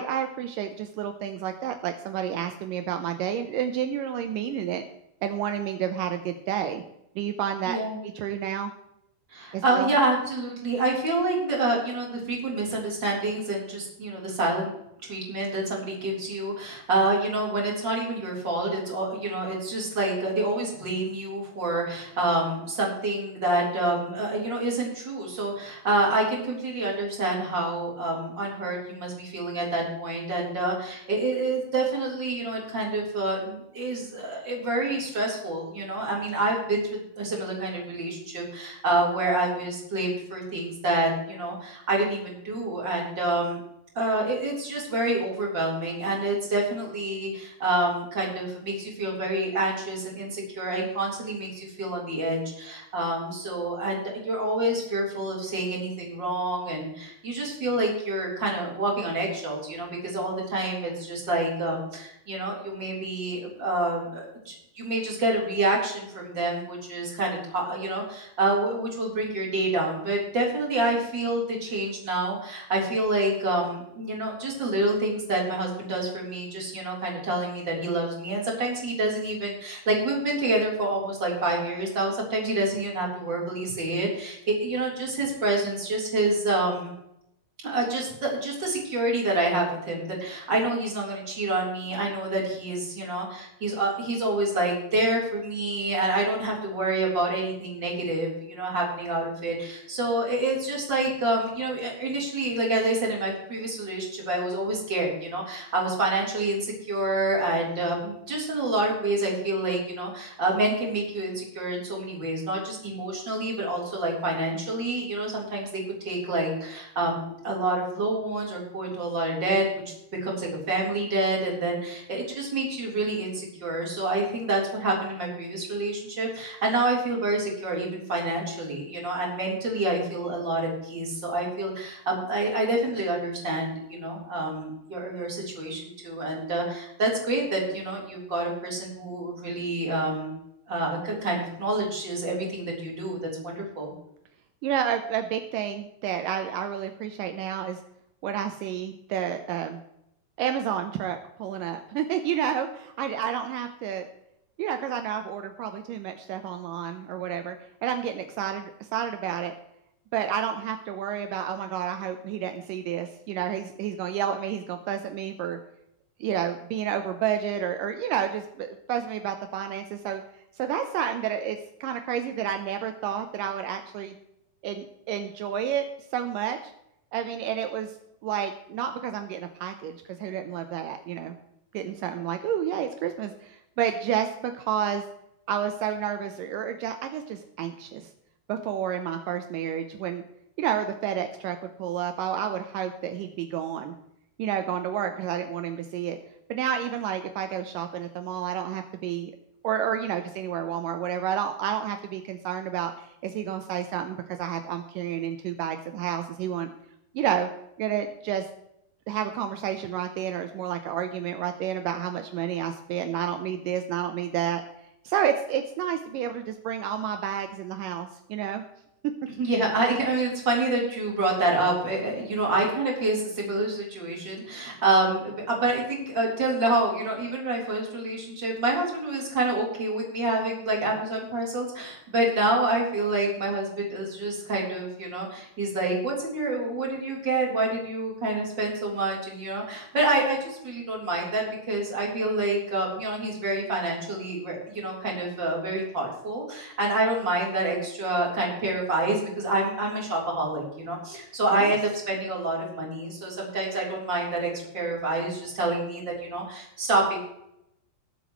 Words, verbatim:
I appreciate just little things like that, like somebody asking me about my day and, and genuinely meaning it and wanting me to have had a good day. Do you find that to Yeah. be true now as Uh, well? yeah, absolutely. I feel like the, uh, you know, the frequent misunderstandings and just, you know, the silent treatment that somebody gives you, uh, you know, when it's not even your fault, it's all, you know, it's just like uh, they always blame you for um, something that, um, uh, you know, isn't true. So uh, I can completely understand how um, unheard you must be feeling at that point. And uh, it, it is definitely, you know, it kind of uh, is uh, it very stressful, you know. I mean, I've been through a similar kind of relationship uh, where I was blamed for things that you know I didn't even do, and um, uh, it, it's just very overwhelming, and it's definitely um, kind of makes you feel very anxious and insecure. It constantly makes you feel on the edge. Um, so, and you're always fearful of saying anything wrong, and you just feel like you're kind of walking on eggshells, you know, because all the time it's just like, um, you know, you may be, um, j- you may just get a reaction from them, which is kind of, to- you know, uh, wh- which will bring your day down. But definitely, I feel the change now. I feel like, um, you know, just the little things that my husband does for me, just, you know, kind of telling me that he loves me. And sometimes he doesn't even, like, we've been together for almost like five years now. Sometimes he doesn't even have to verbally say it. it you know, just his presence, just his, um, uh, just the just the security that I have with him, that I know he's not going to cheat on me. I know that he's, you know, he's uh, he's always like there for me, and I don't have to worry about anything negative, you know, happening out of it. So i- it's just like, um you know, i- initially, like as I said, in my previous relationship, I was always scared, you know. I was financially insecure, and um, just in a lot of ways I feel like, you know, uh, men can make you insecure in so many ways, not just emotionally but also like financially. You know, sometimes they could take like um, a lot of loans or go into a lot of debt, which becomes like a family debt, and then it just makes you really insecure. So I think that's what happened in my previous relationship, and now I feel very secure, even financially, you know, and mentally I feel a lot at peace. So I feel, um, I, I definitely understand, you know, um, your your situation too, and uh, that's great that, you know, you've got a person who really um, uh, k- kind of acknowledges everything that you do. That's wonderful. You know, a, a big thing that I, I really appreciate now is when I see the um, Amazon truck pulling up. you know, I, I don't have to, you know, because I know I've ordered probably too much stuff online or whatever, and I'm getting excited excited about it. But I don't have to worry about, oh my God, I hope he doesn't see this. You know, he's he's gonna yell at me, he's gonna fuss at me for, you know, being over budget or, or you know, just fuss at me about the finances. So so that's something that it's kind of crazy that I never thought that I would actually en- enjoy it so much. I mean, and it was like not because I'm getting a package, because who doesn't love that, you know, getting something like, oh yeah, it's Christmas, but just because I was so nervous or, or ju- I guess just anxious before in my first marriage when you know, or the FedEx truck would pull up, I, I would hope that he'd be gone, you know, gone to work because I didn't want him to see it. But now even like if I go shopping at the mall, I don't have to be or, or you know just anywhere Walmart whatever I don't I don't have to be concerned about is he going to say something because I have I'm carrying in two bags at the house? Is he want, you know, gonna just have a conversation right then, or it's more like an argument right then about how much money I spent and I don't need this and I don't need that. So it's it's nice to be able to just bring all my bags in the house, you know. Yeah, I, I mean, it's funny that you brought that up. Uh, uh, You know, I kind of faced a similar situation. Um, b- uh, but I think uh, till now, you know, even my first relationship, my husband was kind of okay with me having like Amazon parcels. But now I feel like my husband is just kind of, you know, he's like, "What's in your? What did you get? Why did you kind of spend so much?" And you know, but I, I just really don't mind that because I feel like, um, you know, he's very financially, ver- you know, kind of uh, very thoughtful, and I don't mind that extra kind of pair of eyes because I'm I'm a shopaholic, you know. So I end up Yes. spending a lot of money. So sometimes I don't mind that extra pair of eyes just telling me that, you know, stopping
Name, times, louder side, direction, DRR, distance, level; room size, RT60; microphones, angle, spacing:
voice 1, 0.0-4.8 5.2-6.8 7.2-7.8 8.0-8.7 9.5-9.9 144.6-147.8 148.2-149.8 150.4-154.1 154.6-157.6 157.8-159.5 160.1-165.6 166.2-170.2 170.6-174.2 174.6-175.9 176.1-176.7 177.1-177.9 178.2-181.4 181.7-185.0 185.5-188.1 188.5-190.2 190.6-193.9 194.4-196.2 196.5-199.3 199.6-206.7 207.1-207.5 207.8-208.5 209.1-214.6 215.1-218.6 251.5-251.8, right 9 dB, 80° right, 7 dB, 2.0 m, -30 dB
voice 2, 7.7-8.0 9.3-14.7 15.0-43.6 44.0-86.9 87.6-119.6 120.2-140.3 140.7-143.9 219.4-257.2, right 2 dB, 25° right, -2 dB, 4.0 m, -27 dB
20.5 x 8.1 x 3.1 m, 0.79 s
omnidirectional pair, 4.7 m